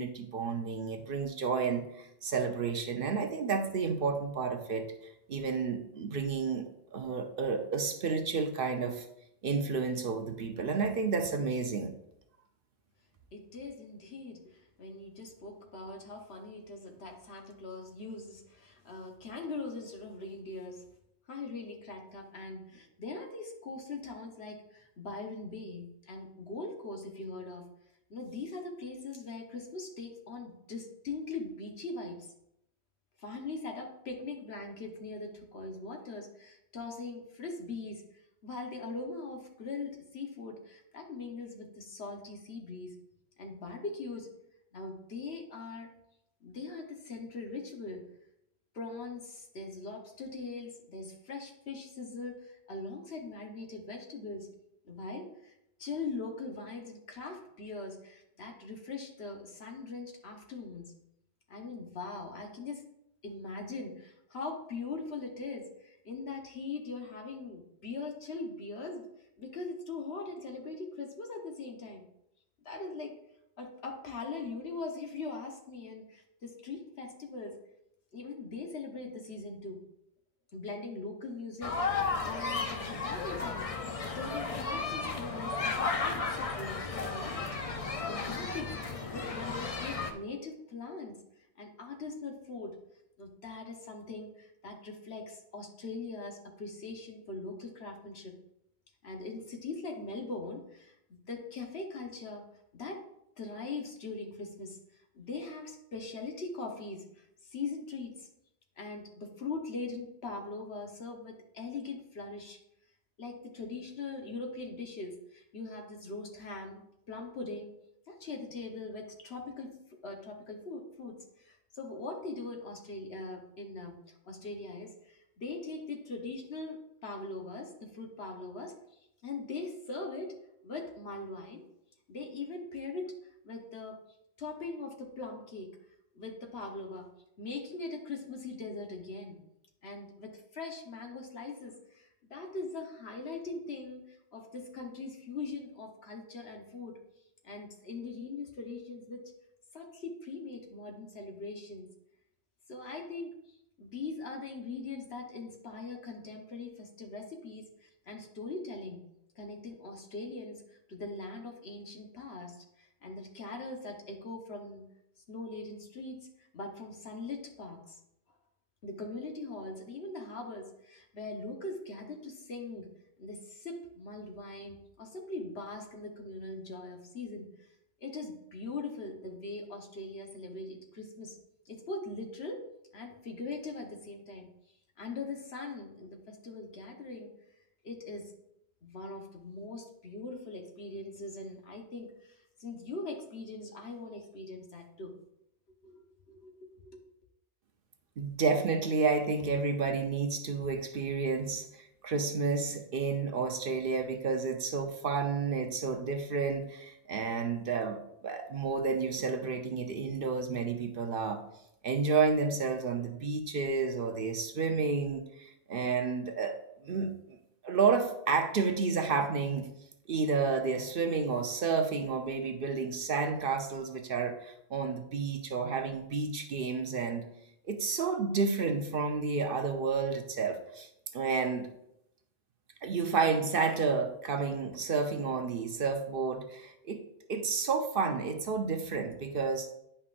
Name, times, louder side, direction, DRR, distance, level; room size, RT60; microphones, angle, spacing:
voice 1, 0.0-4.9 5.3-6.6 6.9-9.1 9.4-11.9 198.2-211.4 211.8-217.2 217.6-219.7 220.1-227.2 227.7-231.7 232.8-237.0 237.3-239.7, right 5 dB, 60° right, 6 dB, 0.8 m, -31 dB
voice 2, 13.3-20.9 21.3-27.7 28.1-32.3 33.2-42.9 43.4-44.3 44.7-45.9 46.4-48.0 48.7-54.5 54.8-60.9 61.5-62.9 63.2-69.1 69.4-72.1 72.6-73.2 73.6-77.6 78.1-79.8 80.5-87.5 88.0-91.2 91.6-92.8 93.2-98.4 99.0-102.5 102.7-103.0 103.4-108.3 108.8-112.6 113.2-117.7 118.1-119.8 120.0-124.0 124.2-128.8 129.2-130.3 130.6-131.6 132.1-133.2 133.4-134.0 134.4-135.8 136.1-137.1 137.4-139.4 139.8-147.0 147.4-149.3 149.7-151.9 152.7-153.3 153.8-159.0 159.3-164.8 165.3-168.0 168.8-172.9 173.2-177.7 178.0-181.4 181.6-182.7 182.9-184.5 185.0-187.3 187.8-188.3 188.8-195.1 195.8-196.5 196.8-197.0, left 3 dB, 70° left, 2 dB, 1.3 m, -41 dB
sound 1, 81.6-90.1, left 4 dB, 40° left, 0.6 m, -34 dB
9.7 x 5.5 x 2.5 m, 0.79 s
omnidirectional pair, 1.1 m